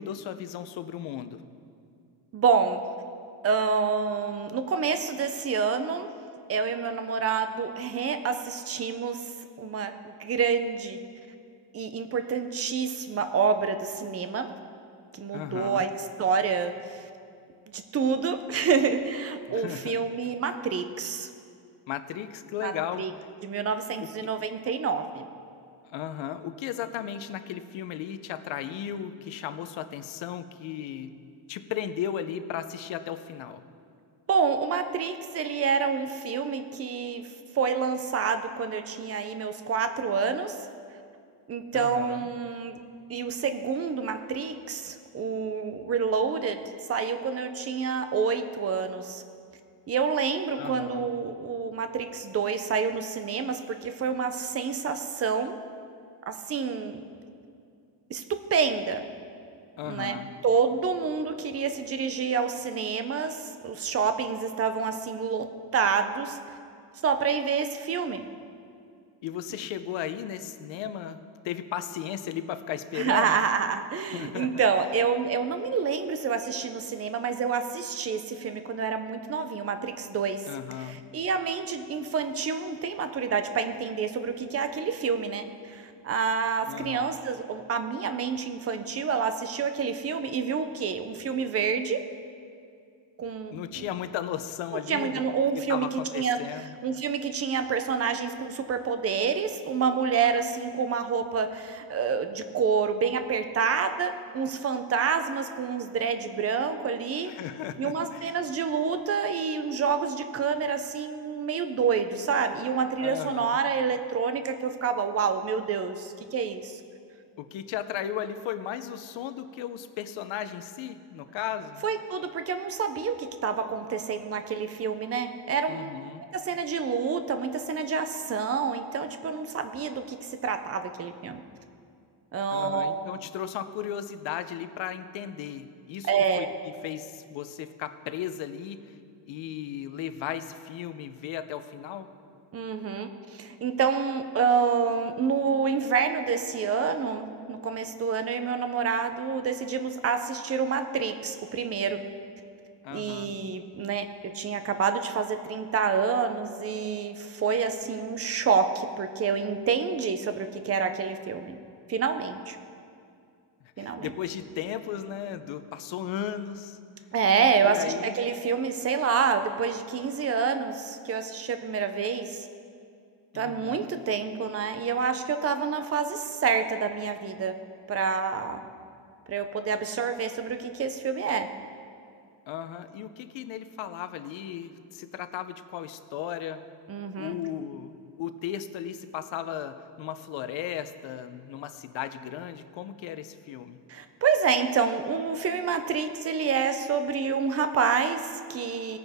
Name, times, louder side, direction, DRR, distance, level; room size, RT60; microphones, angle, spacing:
voice 1, 0.0-1.4 15.3-15.9 19.5-20.0 21.9-23.1 24.0-24.3 25.9-31.2 31.5-33.6 41.7-42.3 50.5-51.1 59.8-60.3 69.2-71.2 71.4-73.4 74.1-74.8 80.5-81.0 86.7-87.1 93.5-95.2 95.5-96.7 107.2-108.3 113.0-113.6 117.4-121.8 125.7-126.2 132.5-136.1 136.4-139.0 139.3-142.1 152.8-153.3 163.8-166.8 167.6-168.2 173.3-173.9 182.5-186.6 187.2-187.9 188.2-193.8, left 10 dB, 85° left, 11 dB, 0.7 m, -35 dB
voice 2, 2.3-2.8 3.4-6.1 6.5-9.3 9.6-11.0 11.7-14.5 15.1-15.9 16.2-17.1 17.7-21.3 22.6-22.7 23.0-23.1 23.4-25.3 34.3-37.3 37.5-40.6 41.5-42.8 43.1-46.6 46.9-49.2 49.9-55.5 56.3-57.0 58.1-58.2 58.5-59.0 59.8-65.5 65.7-66.4 67.0-68.3 73.0-80.5 80.8-92.0 93.2-93.8 94.9-107.3 107.8-116.8 121.8-125.9 126.3-131.4 132.3-133.0 136.1-136.5 142.5-152.0 152.9-154.1 154.3-161.6 161.9-162.6 163.8-164.1 167.1-167.8 168.0-172.5 173.3-177.5 177.9-178.6 179.3-181.5 186.9-187.4 193.9-199.0, right 6 dB, 35° right, 9 dB, 0.6 m, -28 dB
17.0 x 9.5 x 3.5 m, 2.4 s
cardioid pair, 175°, 44 cm